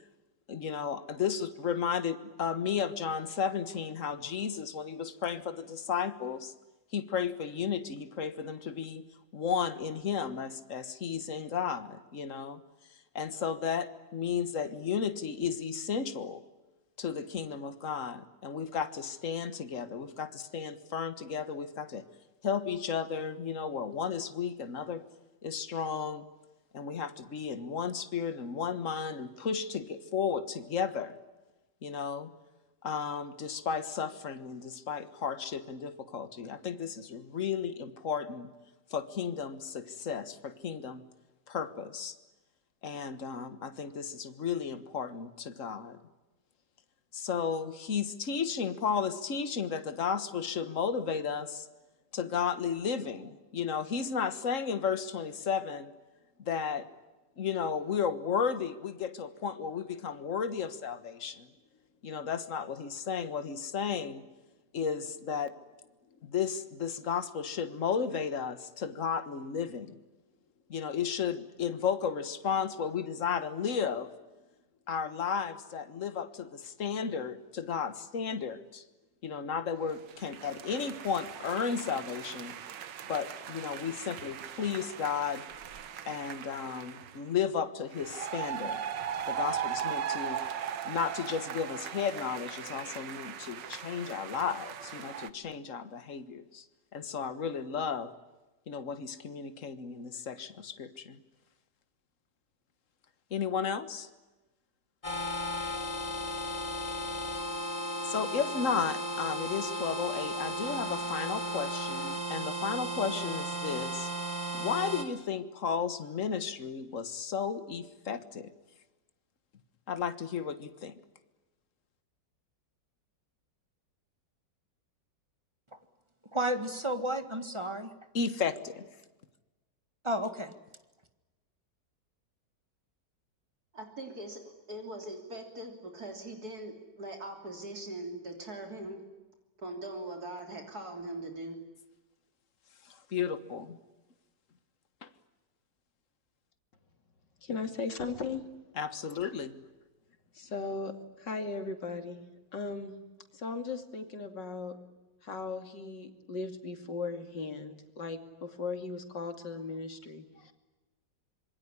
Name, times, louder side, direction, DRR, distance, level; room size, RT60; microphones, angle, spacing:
voice 1, 0.5-6.5 6.9-9.0 9.3-12.6 13.1-16.4 17.0-22.0 22.4-25.0 25.4-26.3 26.7-31.2 31.8-32.3 32.8-38.5 38.9-41.1 41.5-42.1 42.8-46.0 47.1-51.7 52.1-55.9 56.4-56.9 57.4-61.5 62.0-64.2 64.7-65.5 66.2-69.9 70.7-74.1 74.9-78.8 79.2-82.6 83.1-85.5 86.0-88.8 89.3-90.4 90.8-96.6 96.9-98.1 98.7-101.2 103.3-104.1 108.0-114.1 114.5-118.5 119.9-120.9 128.1-128.9 142.8-143.8 145.0-145.1 148.7-149.5, left 7 dB, 45° left, 11 dB, 1.8 m, -33 dB
sound 1, 79.9-87.2 87.9-95.3, right 9 dB, 90° right, 1.8 m, -39 dB
sound 2, 105.0-115.0, equal, 15° left, 3.9 m, -35 dB
voice 2, 126.3-127.9 130.0-130.5, right 1 dB, 15° right, 9 dB, 1.8 m, -32 dB
voice 3, 133.7-134.4 134.7-139.0 139.6-141.6, right 1 dB, 60° right, 4 dB, 3.9 m, -41 dB
voice 4, 147.4-148.4 150.3-152.2 152.5-152.9 153.3-154.8 155.2-160.5, left 4 dB, 80° left, 7 dB, 3.2 m, -37 dB
26.5 x 23.0 x 9.9 m, 1.1 s
omnidirectional pair, 1.9 m